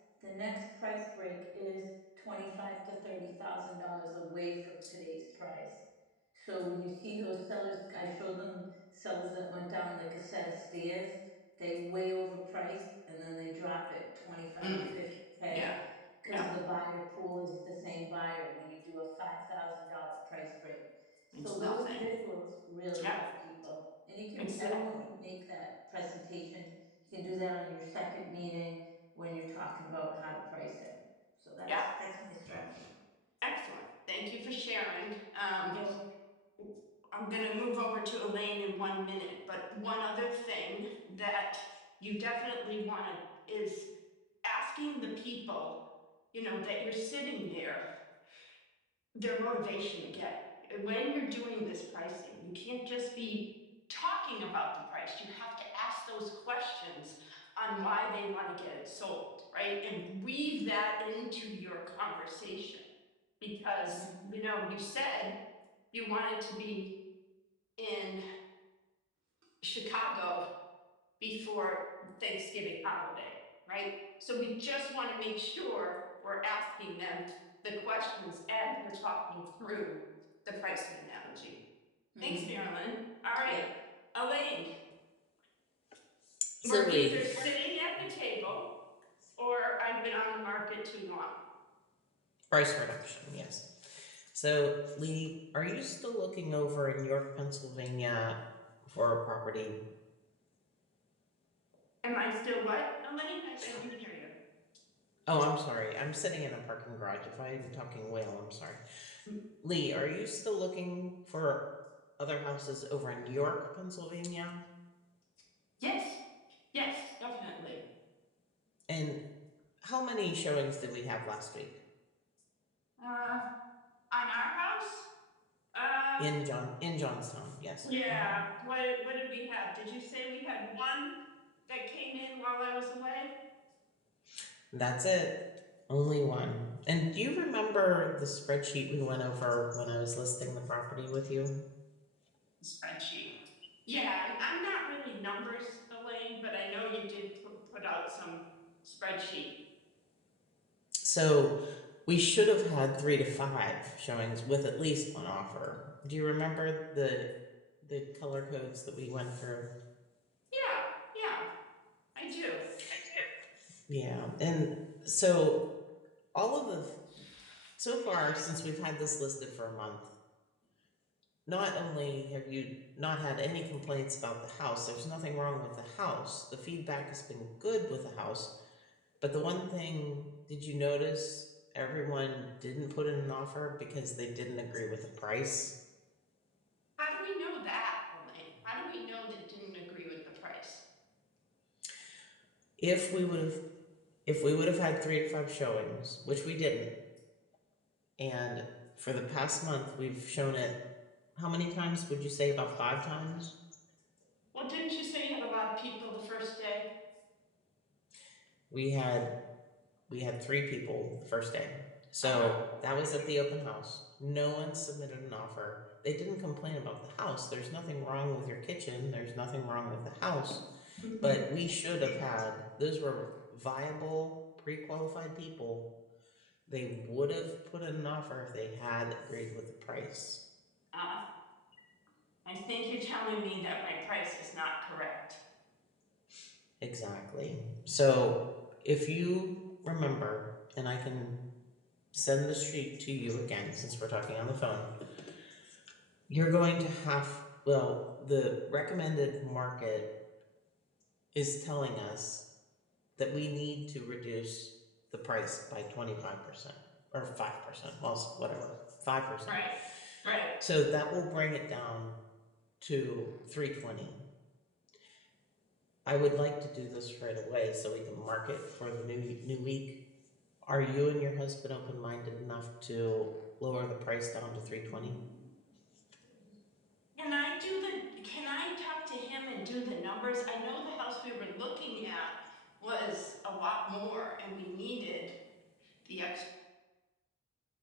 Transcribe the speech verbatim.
The next price break is twenty-five to thirty thousand dollars away from today's price. So when you see those sellers, I showed them sellers that went down like a set of stairs. They way overpriced and then they drop it twenty-five to fifty K yeah. because yeah. the buyer pool is the same buyer when you do a five thousand dollar price break. It's so those nothing. visuals really yeah. help people. And you can exactly. everyone can make that presentation. You can do that on your second meeting when you're talking about how to price it. So that's, yeah. that's my strategy. Excellent. Thank you for sharing. Um, I'm going to move over to Elaine in one minute, but one other thing that you definitely want to is asking the people, you know, that you're sitting there, their motivation again. When you're doing this pricing, you can't just be talking about the price. You have to ask those questions on why they want to get it sold, right? And weave that into your conversation. Because, you know, you said you wanted to be in Chicago before Thanksgiving holiday, right? So we just want to make sure we're asking them the questions and we're talking through the pricing analogy. Thanks, Marilyn. All right, Elaine. We're either sitting at the table or I've been on the market too long. Price reduction, yes. So, Lee, are you still looking over in York, Pennsylvania for a property? Am I still what, Elaine? I didn't hear you. Oh, I'm sorry. I'm sitting in a parking garage. If I'm talking whale, I'm sorry. Lee, are you still looking for other houses over in York, Pennsylvania? Yes. Yes, definitely. And how many showings did we have last week? Uh, on our house? Uh, in John in Johnstown, yes. Yeah. What what did we have? Did you say we had one that came in while I was away? That's it. Only one. And do you remember the spreadsheet we went over when I was listing the property with you? Spreadsheet. Yeah, I'm not really numbers, Elaine, but I know you did put out some spreadsheet. So we should have had three to five showings with at least one offer. Do you remember the the color codes that we went through? Yeah, yeah, I do. I do. Yeah, and so all of the so far since we've had this listed for a month, not only have you not had any complaints about the house, there's nothing wrong with the house. The feedback has been good with the house. But the one thing, did you notice everyone didn't put in an offer because they didn't agree with the price? How do we know that, Elaine? How do we know they didn't agree with the price? If we would have, if we would have had three to five showings, which we didn't, and for the past month we've shown it. How many times would you say? About five times? Well, didn't you say you had a lot of people the first day? We had we had three people the first day. So that was at the open house. No one submitted an offer. They didn't complain about the house. There's nothing wrong with your kitchen. There's nothing wrong with the house. But we should have had, those were viable, pre-qualified people. They would have put in an offer if they had agreed with the price. Uh, I think you're telling me that my price is not correct. Exactly. So if you remember, and I can send the sheet to you again since we're talking on the phone, you're going to have, well, the recommended market is telling us that we need to reduce the price by twenty-five percent or five percent, well, whatever, five percent. Right. Right. So that will bring it down to three twenty. I would like to do this right away so we can mark it for the new new week. Are you and your husband open-minded enough to lower the price down to three twenty? Can I do the? Can I talk to him and do the numbers? I know the house we were looking at was a lot more, and we needed the extra.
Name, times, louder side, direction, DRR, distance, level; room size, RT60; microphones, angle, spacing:
voice 1, 0.2-1.9 2.2-5.7 6.3-8.6 8.9-11.1 11.6-15.1 15.4-15.7 16.2-20.8 21.3-26.7 27.1-28.8 29.1-31.0 31.4-31.7 32.0-32.9 35.7-35.9 63.9-64.1 82.1-82.6 83.4-83.6, right 1 dB, 75° right, -8 dB, 1.1 m, -41 dB
voice 2, 14.6-14.9 15.5-15.7 16.3-16.4 21.3-22.0 23.0-23.1 24.4-25.0 31.7-31.8 33.4-33.8 34.1-35.7 36.6-36.7 37.1-43.2 43.5-43.9 44.4-45.7 46.3-48.0 48.3-48.6 49.1-50.4 50.7-53.4 53.9-55.5 55.7-59.3 59.5-62.8 63.4-65.3 65.9-66.9 67.8-68.4 69.6-70.5 71.2-71.8 72.2-73.3 73.7-73.9 74.2-75.9 76.2-77.2 77.6-80.0 80.5-81.5 82.2-82.9 83.2-83.5 84.1-84.8 86.6-88.6 89.4-91.3 102.0-104.3 115.8-116.2 116.7-117.8 123.0-123.5 124.1-125.0 125.7-126.2 127.8-131.1 131.7-133.3 142.6-143.3 143.9-147.3 147.7-148.4 148.8-149.5 160.5-160.8 161.1-161.5 162.2-162.6 167.1-167.7 187.0-190.2 190.4-190.8 204.5-206.8 212.2-212.5 221.0-221.3 230.9-231.2 232.5-235.2 259.5-259.7 260.2-260.5 276.3-276.4 277.2-285.4 286.1-286.4, left 1 dB, 85° left, -2 dB, 1.0 m, -38 dB
voice 3, 86.6-87.7 92.5-94.7 95.0-98.3 98.9-99.8 103.6-103.9 105.3-109.2 109.6-111.6 112.2-114.6 118.9-119.2 119.8-121.7 126.2-128.4 134.3-135.3 135.9-141.7 151.0-157.2 157.8-159.7 162.8-163.3 163.9-164.7 165.0-165.6 166.3-167.3 167.8-170.0 171.5-172.7 173.0-178.5 179.2-181.4 181.7-185.7 191.8-192.3 192.8-193.6 194.3-196.9 198.2-198.6 199.0-200.7 201.4-203.5 208.1-208.3 208.7-209.3 210.1-211.8 212.1-212.5 212.8-215.8 216.0-223.3 223.5-224.3 224.7-225.8 226.7-229.6 229.9-230.4 236.3-236.5 236.8-238.4 238.8-239.5 239.8-240.5 240.8-241.4 242.1-245.8 246.3-247.4 247.7-250.0 251.4-252.4 253.2-254.7 255.2-256.7 257.1-258.7 259.0-259.6 260.1-262.2 262.8-264.3 266.1-269.8 270.7-273.3 273.6-275.4, left 2 dB, 30° left, 4 dB, 0.3 m, -35 dB
5.1 x 3.4 x 2.4 m, 1.1 s
head